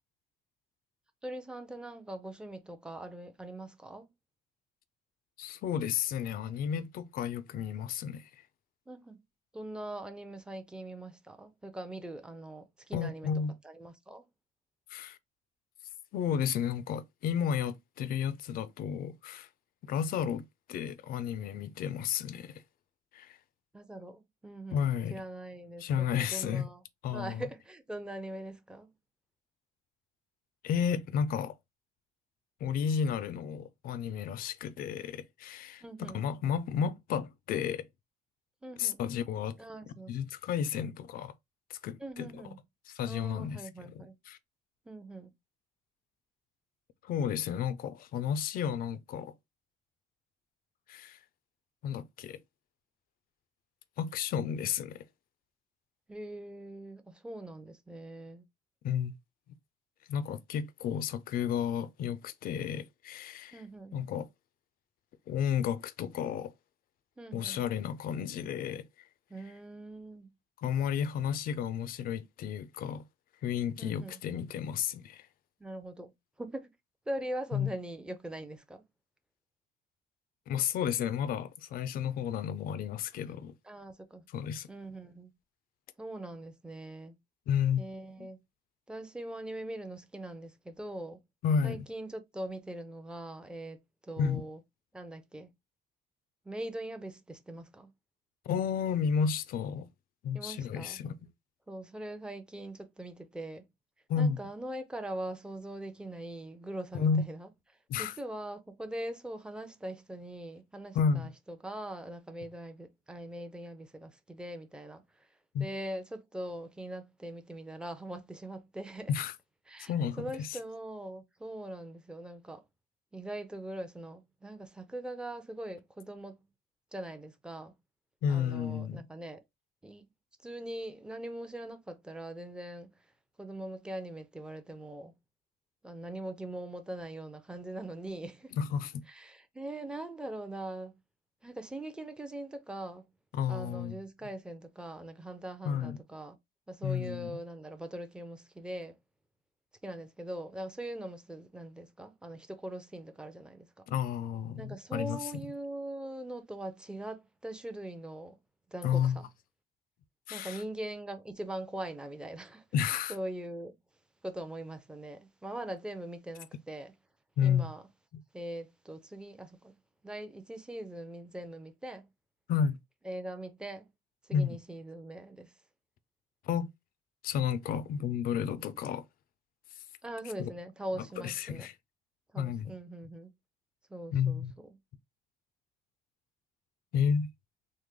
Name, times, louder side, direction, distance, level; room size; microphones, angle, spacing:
voice 1, 1.2-4.1 8.9-9.2 9.5-13.3 13.6-14.2 23.7-26.8 27.1-28.9 35.8-36.2 38.6-39.0 39.6-40.1 40.7-40.9 42.0-42.6 43.0-44.1 44.9-45.3 56.1-58.4 63.5-64.0 67.2-67.6 69.3-70.3 73.8-74.2 75.6-76.1 76.4-76.7 77.1-78.8 83.7-84.2 84.7-85.3 86.0-87.2 87.8-88.4 88.9-91.2 91.6-93.8 94.0-94.6 94.9-95.5 96.5-97.9 100.3-101.0 101.7-103.6 104.2-107.5 108.0-111.3 111.6-115.0 115.6-119.1 119.7-119.9 120.2-122.6 123.1-126.4 126.9-127.7 128.3-129.4 129.8-130.1 130.4-132.9 133.4-135.1 135.8-138.5 139.1-140.9 141.4-143.0 143.5-146.4 146.7-148.9 149.8-153.7 154.6-158.3 158.7-159.3 160.3-162.6 163.1-163.7 164.2-166.9 167.4-167.8 168.3-169.8 170.0-172.1 173.0-173.9 174.3-175.5 180.0-181.7 182.3-183.3 183.9-184.7, right 1 dB, 5° right, 0.6 m, -42 dB
voice 2, 5.4-8.3 12.9-13.5 14.9-15.2 16.1-19.5 19.8-20.4 20.7-22.5 23.1-23.4 24.7-25.2 25.8-26.7 27.0-27.5 30.6-31.5 32.6-37.9 38.8-39.6 40.1-41.3 41.7-42.4 42.9-44.4 47.0-49.3 50.9-51.2 51.8-52.4 54.0-55.0 58.8-59.1 60.1-63.6 63.9-64.3 65.3-66.5 67.3-68.9 70.6-73.0 73.4-75.2 77.5-77.7 80.5-83.5 84.3-84.7 87.5-87.8 88.2-88.3 91.4-91.9 94.2-94.4 98.5-99.9 100.2-101.2 104.1-104.4 106.9-107.2 107.9-108.2 110.9-111.3 115.5-115.7 119.1-119.4 119.8-120.6 128.2-129.1 138.5-139.0 143.3-144.0 145.6-146.0 146.8-147.4 153.9-155.4 158.8-159.2 160.3-160.6 162.7-163.2 167.4-167.7 172.5-172.8 174.3-174.6 176.5-176.7 177.2-179.0 180.4-180.5 180.9-181.7 182.4-182.7 184.1-184.5 186.9-187.3, left 7 dB, 60° left, 0.4 m, -32 dB
3.2 x 2.1 x 3.6 m
cardioid pair, 110°, 17 cm